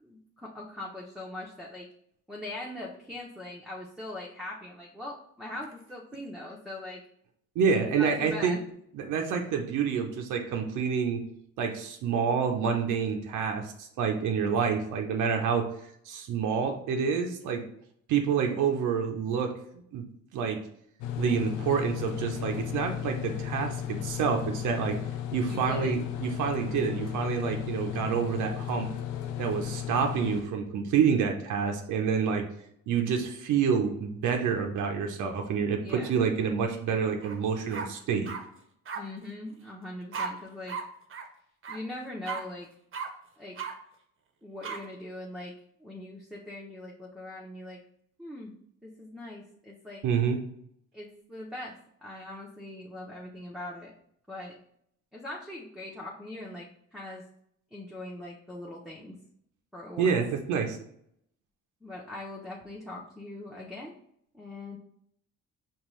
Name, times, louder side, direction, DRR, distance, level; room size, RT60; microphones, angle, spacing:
voice 1, 0.0-1.9 2.3-7.0 8.0-8.6 25.4-25.9 35.8-36.1 38.9-40.8 41.7-42.7 43.4-43.6 44.4-45.5 45.8-47.8 48.2-48.5 48.8-50.0 50.9-51.7 52.0-53.9 54.3-54.5 55.1-57.2 57.7-59.2 59.7-60.2 61.8-63.9 64.3-64.8, left 1 dB, ahead, -3 dB, 0.6 m, -41 dB
voice 2, 7.6-8.6 8.9-11.2 11.6-15.7 16.1-17.6 18.1-19.5 19.9-20.0 20.3-20.6 21.2-25.0 25.3-28.9 29.4-32.4 32.9-38.3 50.0-50.4 60.0-60.8, right 6 dB, 85° right, 4 dB, 0.6 m, -28 dB
sound 1, 21.0-30.4, left 11 dB, 80° left, 0.5 m, -35 dB
sound 2, 37.2-37.4 37.7-38.4 38.9-39.0 40.1-40.3 40.7-40.8 41.1-41.2 41.6-41.8 42.2-42.4 42.9-43.1 43.6-43.7 44.6-44.8, right 6 dB, 45° right, 0.6 m, -35 dB
5.3 x 2.3 x 3.1 m, 0.70 s
cardioid pair, 90°, 30 cm